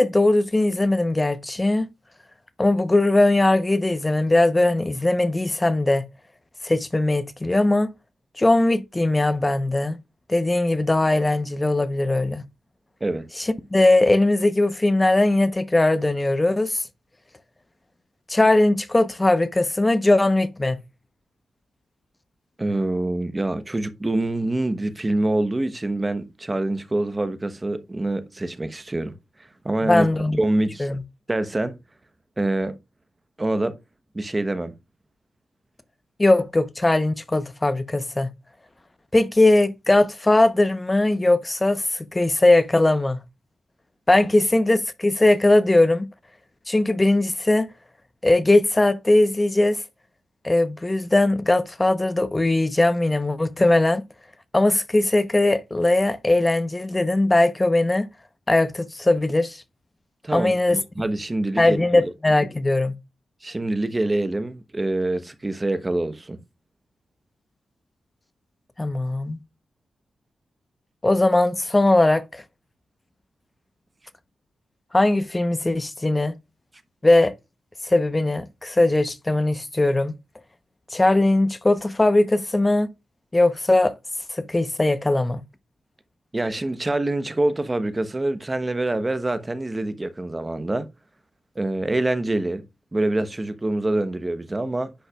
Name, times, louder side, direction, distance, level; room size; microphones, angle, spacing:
voice 1, 0.0-1.9 2.6-6.0 6.6-7.9 8.4-10.0 10.3-12.4 13.4-16.8 18.3-20.8 29.8-30.4 30.8-31.0 36.2-38.3 39.1-43.2 44.1-46.1 46.7-47.7 48.2-49.8 50.4-54.0 54.5-58.1 58.5-59.6 60.3-60.8 61.6-62.9 68.8-69.4 71.0-72.4 74.9-76.3 77.0-77.3 77.8-80.1 80.9-82.9 83.3-83.9 84.3-85.4, left 2 dB, 20° left, 0.9 m, -20 dB
voice 2, 13.0-13.5 22.6-29.1 29.6-30.1 30.4-30.9 31.3-31.8 32.4-32.8 33.4-33.8 34.1-34.7 60.2-62.1 63.4-66.4 86.3-90.9 91.6-92.6 92.9-94.9, right 2 dB, 25° right, 1.0 m, -25 dB
10.0 x 5.3 x 2.4 m
cardioid pair, 65°, 0 cm